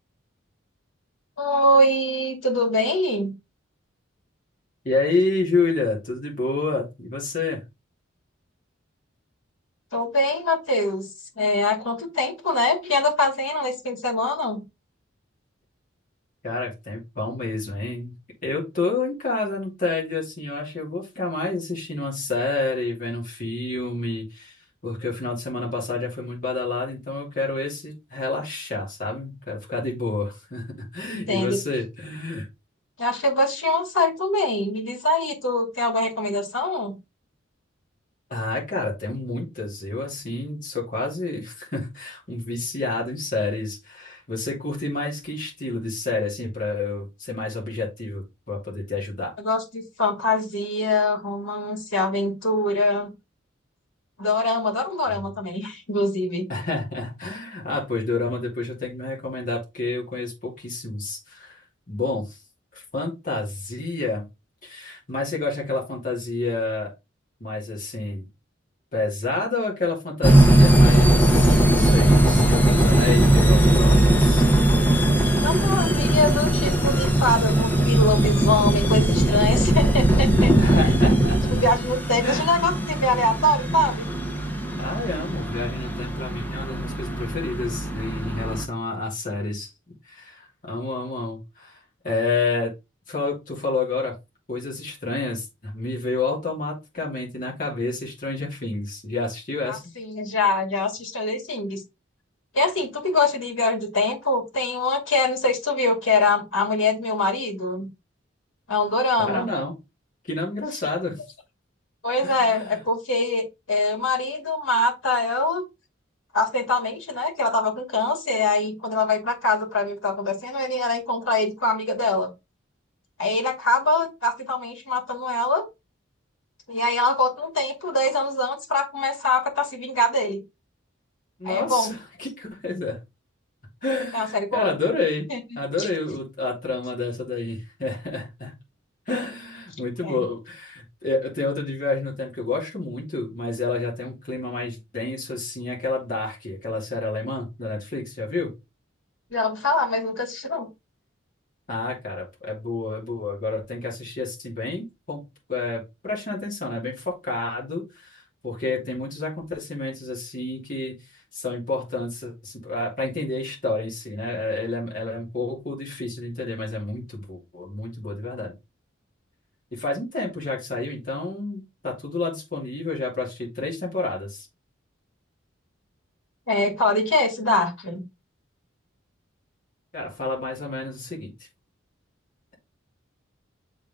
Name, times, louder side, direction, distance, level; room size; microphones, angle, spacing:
voice 1, 1.4-3.3 9.9-11.1 11.4-14.6 31.1-31.6 33.0-37.0 49.4-53.1 54.2-56.5 75.4-80.5 81.5-84.1 99.7-101.8 102.5-107.9 108.7-109.5 112.0-115.6 116.3-122.3 123.2-125.7 126.7-130.4 131.4-131.9 134.1-134.7 135.3-135.4 135.8-135.9 140.0-140.2 149.3-150.7 176.5-178.0, left 2 dB, 85° left, 2.3 m, -23 dB
voice 2, 4.8-7.6 16.4-18.2 18.4-24.5 24.8-32.5 38.3-49.3 55.1-55.2 56.5-62.4 62.7-64.3 64.6-66.9 67.4-68.3 68.9-74.4 80.6-81.6 82.2-82.7 84.4-89.7 90.1-91.8 92.0-92.7 93.1-94.1 94.5-99.9 109.2-109.7 110.3-111.2 112.2-112.8 131.4-133.0 133.8-135.3 135.6-138.6 139.1-148.5 151.7-155.2 155.5-161.0 161.3-168.5 169.7-174.5 179.9-181.3, left 3 dB, 45° left, 2.8 m, -29 dB
sound 1, 70.2-88.7, right 1 dB, 10° left, 0.8 m, -19 dB
7.2 x 3.7 x 3.7 m
head